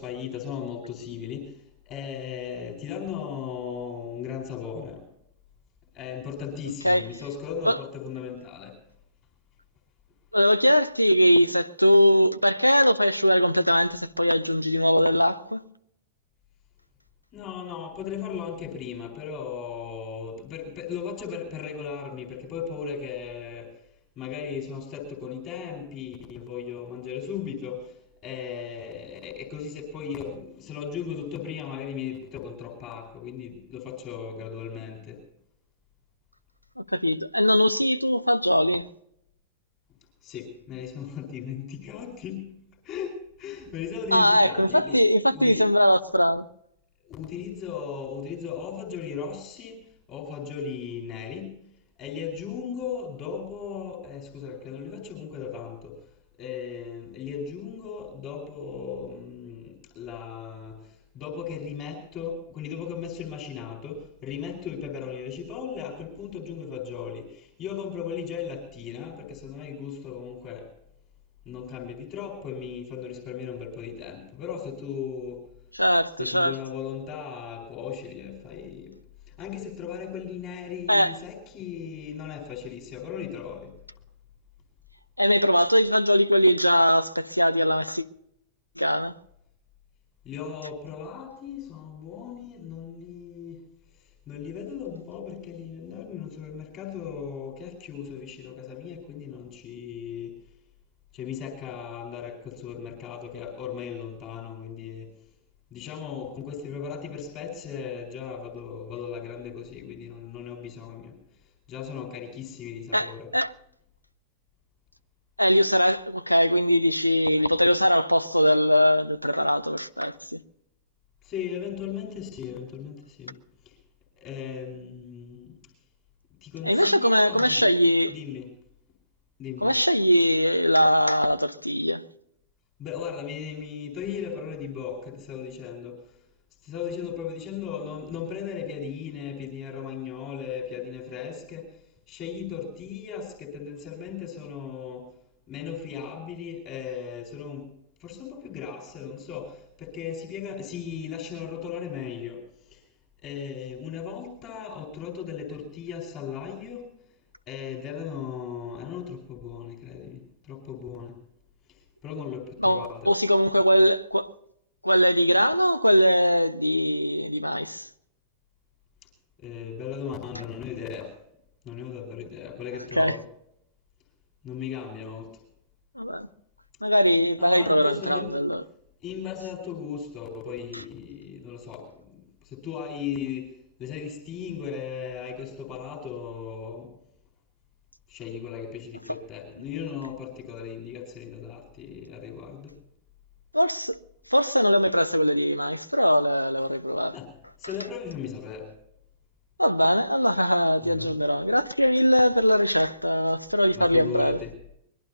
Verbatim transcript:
Aida sono molto simili e ti danno un gran sapore. È Ok. importantissimo, mi stavo scordando la Ma parte fondamentale. volevo chiederti se tu... Perché lo fai asciugare completamente se poi aggiungi di nuovo dell'acqua? No, no, potrei farlo anche prima, però per- per- lo faccio per, per regolarmi, perché poi ho paura che magari sono stretto con i tempi, voglio mangiare subito, e, e così se poi io, se lo aggiungo tutto prima magari mi ritrovo con troppa acqua, quindi lo faccio gradualmente. Ho capito. E non usi tu fagioli? Sì, me li sono dimenticati. Me li sono Ah, ecco, dimenticati. infatti, Li, infatti mi li- sembrava strano. Utilizzo, utilizzo o fagioli rossi o fagioli neri e li aggiungo dopo, eh, scusa perché non li faccio comunque da tanto, eh, li aggiungo dopo, mm, la, dopo che rimetto, quindi dopo che ho messo il macinato, rimetto i peperoni e le cipolle, a quel punto aggiungo i fagioli. Io compro quelli già in lattina perché secondo me il gusto comunque non cambia di troppo e mi fanno risparmiare un bel po' di tempo. Però se tu Certo, sei di buona certo. volontà, cuocili e fai... Anche se trovare quelli neri Eh, secchi non è facilissimo, però li trovi. hai mai provato i fagioli quelli già speziati alla messicana? Li ho provati, sono buoni, non li, non li vedo da un po' perché li andavo in un supermercato che ha chiuso vicino a casa mia e quindi non ci... Cioè mi secca andare a quel supermercato che ormai è lontano, quindi diciamo con questi preparati per spezie già vado, vado alla grande così, quindi non, non ne ho bisogno. Già sono carichissimi di Eh, sapore. eh, eh, li userai... Ok, quindi dici li potrei usare al posto del, del preparato per spezie. Sì, eventualmente sì, eventualmente sì. Ehm, ti E invece come, consiglio come di... scegli, Dimmi, come dimmi. scegli la, la tortiglia? Beh, guarda, mi, mi togli le parole di bocca, ti stavo dicendo. Ti stavo dicendo proprio dicendo non, non prendere piadine, piadine romagnole, piadine fresche. Scegli tortillas che tendenzialmente sono meno friabili e sono un- forse un po' più grasse, non so, perché si piega- si lasciano arrotolare meglio. Eh, una volta ho trovato delle tortillas all'aglio ed erano, erano troppo buone, credimi, troppo buone. Però non le ho più O trovate. usi comunque quelle, que- quelle di grano o quelle di, di mais? Eh, bella domanda, non ho idea. Non ne ho davvero idea. Quelle che Ok, trovo non mi cambia molto. vabbè. Magari, magari Ah, e proverò poi sono entrambe in, allora. in base al tuo gusto, poi non lo so, se tu hai, le sai distinguere, hai questo palato, scegli quella che piace di più a te. Io non ho particolari indicazioni da darti al riguardo. Forse, forse non le ho mai prese quelle di mais, però le, le vorrei provare. Eh, se le provi fammi sapere. Va bene, allora ti Va bene. aggiornerò. Grazie mille per la ricetta, spero di Ma farli a breve. figurati.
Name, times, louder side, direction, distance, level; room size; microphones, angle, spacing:
voice 1, 0.0-5.0 5.9-8.8 17.3-23.7 24.2-28.0 28.2-35.2 40.2-45.0 45.3-45.7 47.1-49.8 50.1-51.6 52.0-56.0 56.3-70.7 71.5-75.4 76.2-79.0 79.3-83.8 90.2-93.6 94.3-100.4 101.1-105.1 105.7-111.2 111.7-113.3 121.2-123.3 123.6-123.8 124.2-125.6 126.4-127.6 128.1-128.5 129.4-129.7 132.8-136.0 136.6-141.8 142.1-145.1 145.5-147.7 148.0-152.4 152.7-152.8 153.2-156.8 157.5-161.1 161.7-163.1 169.4-171.1 171.6-173.2 174.4-175.3 177.4-178.3 179.0-183.5 183.8-186.9 188.1-192.7 197.1-197.3 197.6-198.7 200.8-201.1 203.7-204.5, left 7 dB, 35° left, 4.4 m, -37 dB
voice 2, 10.3-15.6 36.8-38.9 44.1-46.4 75.7-76.5 80.9-81.2 85.2-88.1 88.8-89.1 112.9-113.5 115.4-120.4 126.6-128.1 129.6-132.0 162.6-164.3 164.8-167.9 173.0-173.2 176.0-176.3 176.8-178.6 193.5-194.0 194.3-197.1 199.6-204.4, equal, 90° left, 0.5 m, -21 dB
24.5 x 21.0 x 2.8 m
figure-of-eight pair, 90°, 0 cm